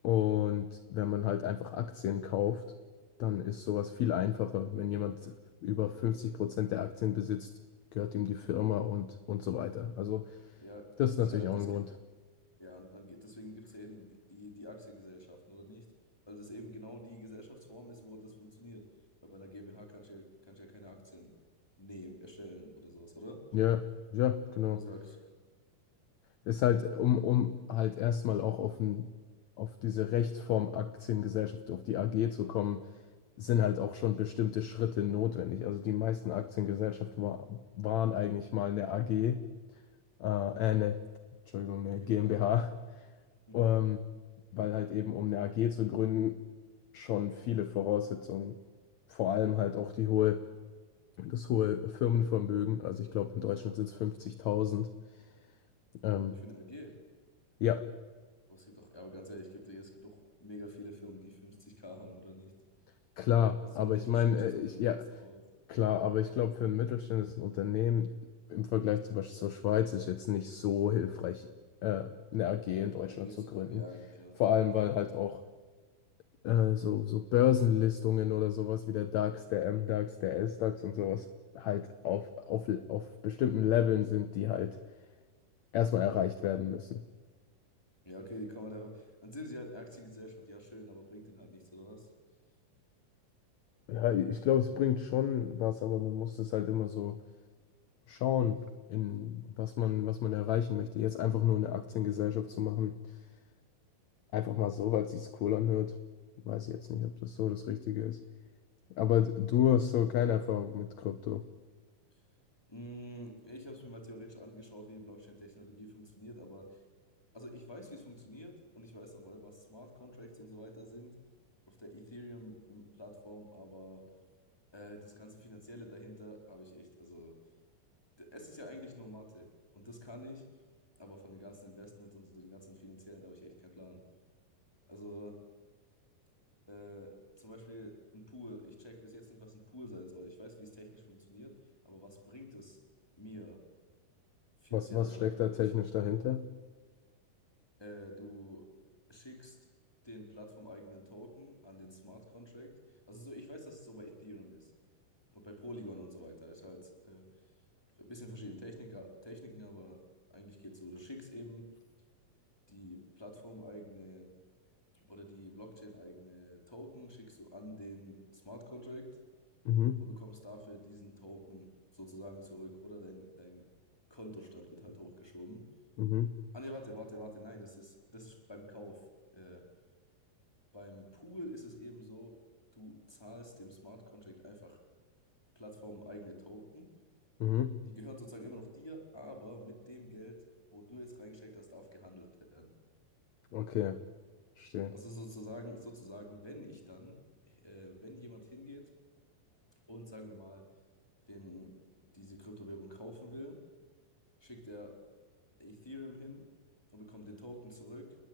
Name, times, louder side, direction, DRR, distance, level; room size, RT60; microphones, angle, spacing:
voice 1, 0.0-2.6 3.2-5.3 5.6-7.5 7.9-10.4 11.0-11.9 23.5-23.9 24.1-24.8 26.5-29.1 29.6-32.8 33.4-39.4 40.2-41.0 41.5-42.7 43.5-44.0 44.5-46.4 46.9-48.6 49.1-50.4 51.2-54.9 56.0-56.4 57.6-57.9 63.2-65.0 65.7-68.1 68.5-71.5 71.8-73.8 74.4-75.4 76.4-81.3 81.6-84.8 85.7-87.0 93.9-97.2 98.1-98.6 98.9-103.0 104.3-106.0 106.5-108.2 109.0-111.4 144.7-146.4 169.7-170.0 176.0-176.4 187.4-187.7 193.5-194.0 194.6-194.9, left 11 dB, 65° left, 11 dB, 2.0 m, -31 dB
voice 2, 10.6-11.8 12.6-15.9 16.3-18.9 19.2-21.3 21.8-23.5 24.7-25.2 42.0-42.4 43.5-43.7 56.4-57.0 58.5-62.5 63.7-65.5 73.0-74.4 88.0-92.1 94.6-94.8 112.7-116.8 117.3-121.1 121.7-124.1 124.7-127.4 128.2-130.5 131.0-134.0 134.9-135.4 136.7-141.6 141.8-142.8 143.2-143.6 144.6-145.9 147.8-148.7 149.1-149.6 150.0-152.7 153.1-154.7 155.3-157.3 158.0-160.0 160.3-161.7 162.7-164.3 164.9-169.2 170.0-173.7 174.1-175.6 176.5-179.1 179.3-179.7 180.7-182.4 182.7-184.8 185.5-187.0 187.9-190.4 190.7-192.7 194.9-197.2 197.5-198.9 199.9-200.7 201.3-201.8 202.1-203.6 204.4-205.0 205.6-206.5 206.9-208.2, equal, 5° left, 3 dB, 4.4 m, -48 dB
30.0 x 20.0 x 9.2 m, 1.4 s
omnidirectional pair, 4.0 m